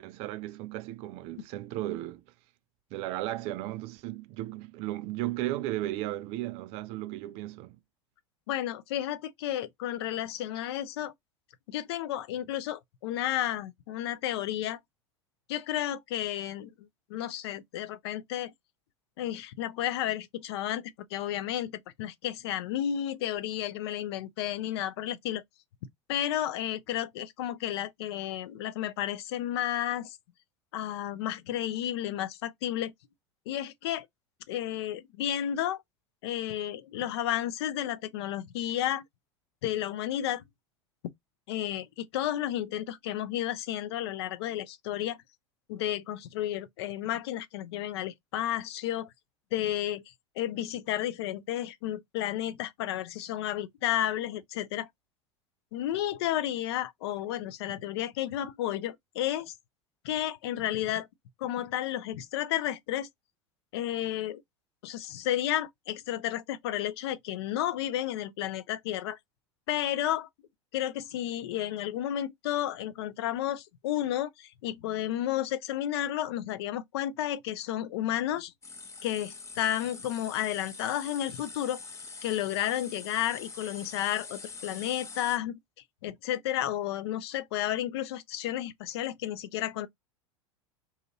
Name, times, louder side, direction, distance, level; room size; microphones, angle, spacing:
voice 1, 0.0-2.2 2.9-7.8, right 16 dB, 40° right, 0.4 m, -35 dB
voice 2, 8.5-11.1 11.7-14.8 15.5-16.7 17.1-18.5 19.2-21.7 22.0-25.4 26.1-30.2 30.7-32.9 33.5-34.1 34.5-35.8 36.2-39.0 39.6-40.4 41.5-45.2 45.7-49.1 49.5-50.0 50.4-54.9 55.7-59.5 60.0-61.1 61.4-63.1 63.7-64.4 64.8-69.2 69.7-70.3 70.7-78.5 79.0-81.8 82.2-85.6 86.0-89.9, left 12 dB, 55° left, 0.5 m, -32 dB
sound 1, 78.6-85.4, left 4 dB, 20° left, 0.7 m, -44 dB
2.7 x 2.5 x 2.8 m
figure-of-eight pair, 80°, 16 cm